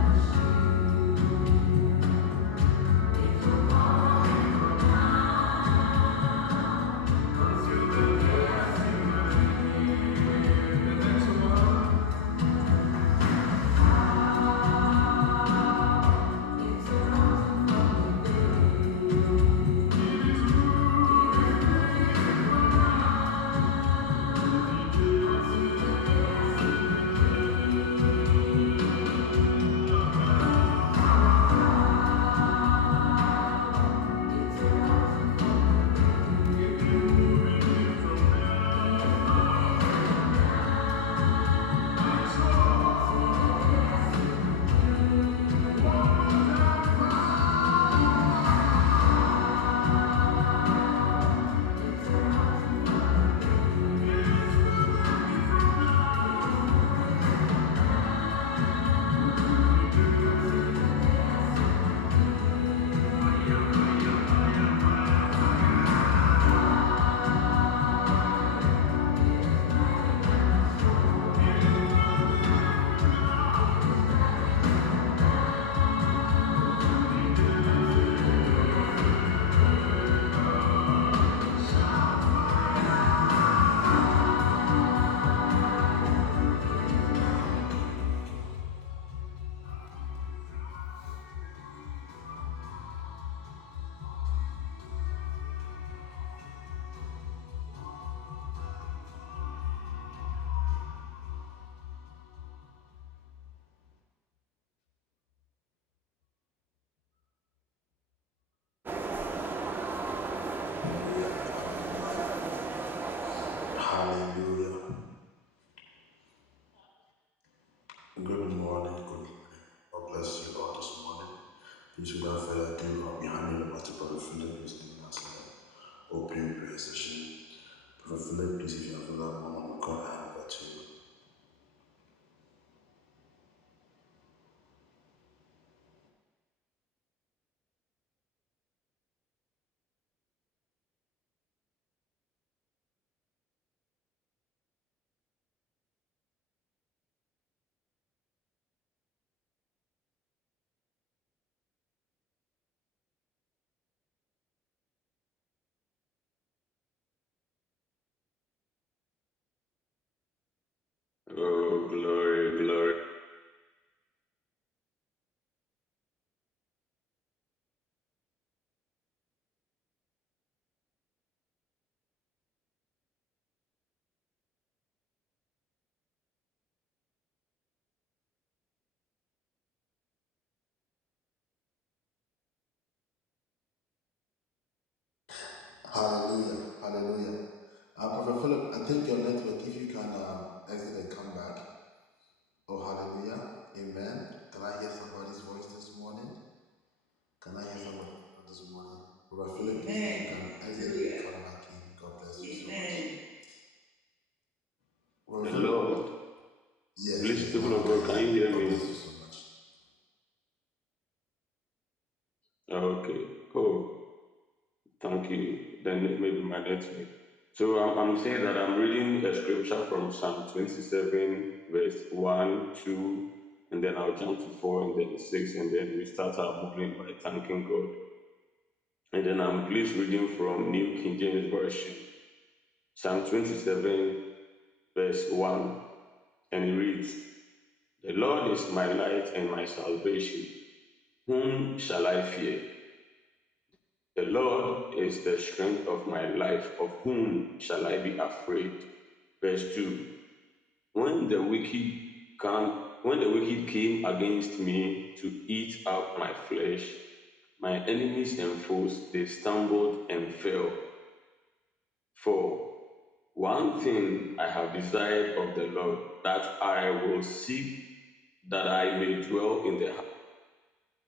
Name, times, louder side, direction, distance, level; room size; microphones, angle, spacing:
voice 1, 0.0-101.7 110.8-112.2 113.2-113.5 113.7-114.8 118.2-119.3 119.9-121.2 122.0-125.4 125.7-127.7 128.0-130.8 185.3-185.5 185.8-187.4 188.0-191.5 192.7-193.4 193.7-194.2 194.5-196.3 197.4-199.0 199.3-200.0 200.3-200.9 201.7-202.6 203.5-203.6 205.3-205.7 207.0-209.4, left 7 dB, 75° left, 2.5 m, -26 dB
sound 1, 108.9-113.8, right 3 dB, 30° right, 0.9 m, -34 dB
voice 2, 161.3-163.0 205.4-206.2 207.2-208.9 212.7-213.9 215.0-217.1 217.6-223.2 223.7-227.9 229.1-232.0 233.0-234.2 235.0-235.8 236.5-237.2 238.0-240.6 241.3-242.7 244.2-248.7 249.4-250.1 250.9-252.0 252.4-252.8 253.0-257.0 257.6-260.8 262.2-262.7 263.4-267.8 268.4-270.0, left 3 dB, 20° left, 1.3 m, -30 dB
voice 3, 199.5-201.2 202.3-203.2, left 1 dB, 60° right, 2.5 m, -37 dB
16.5 x 7.7 x 2.2 m
figure-of-eight pair, 50°, 7 cm